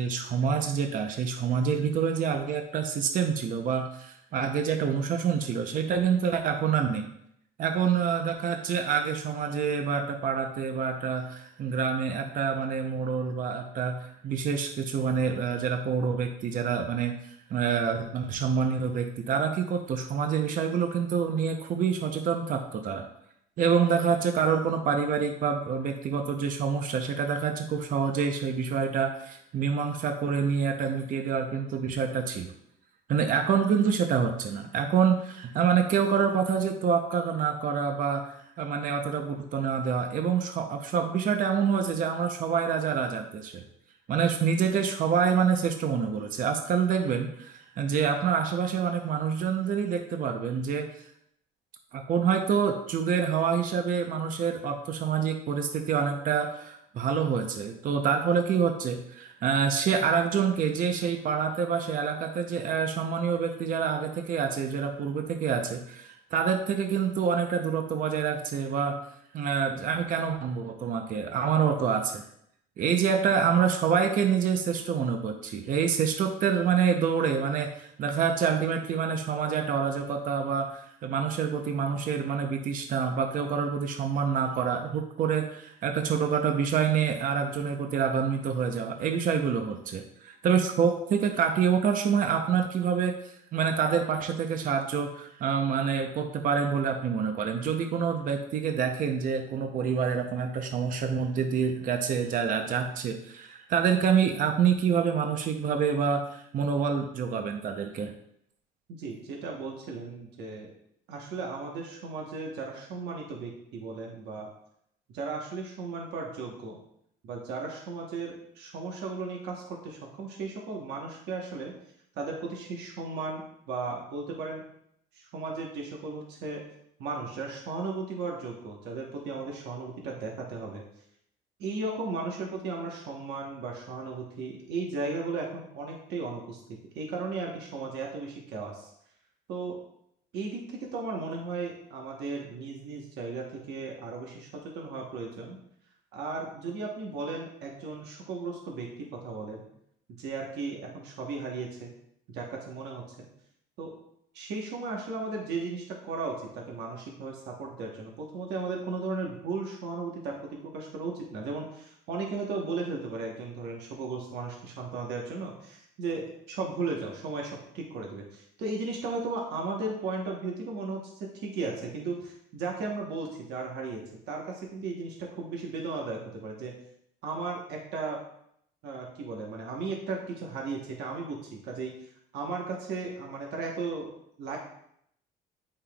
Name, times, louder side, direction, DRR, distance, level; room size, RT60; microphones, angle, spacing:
voice 1, 0.0-7.1 7.6-23.1 23.6-32.5 33.1-43.6 44.1-50.9 51.9-69.0 69.3-72.2 72.8-108.1, right 7 dB, 55° right, 5 dB, 0.7 m, -27 dB
voice 2, 108.9-110.7 111.1-114.5 115.1-116.8 117.2-121.7 122.2-124.6 125.1-126.6 127.0-130.8 131.6-136.6 136.9-138.9 139.5-139.7 140.3-145.6 146.1-149.7 150.2-151.9 152.3-153.3 153.8-153.9 154.3-174.0 174.3-176.7 177.2-178.2 178.8-181.9 182.3-184.1 184.4-184.6, right 3 dB, 80° right, 0 dB, 1.1 m, -35 dB
8.4 x 5.5 x 2.3 m, 0.72 s
cardioid pair, 110°, 17 cm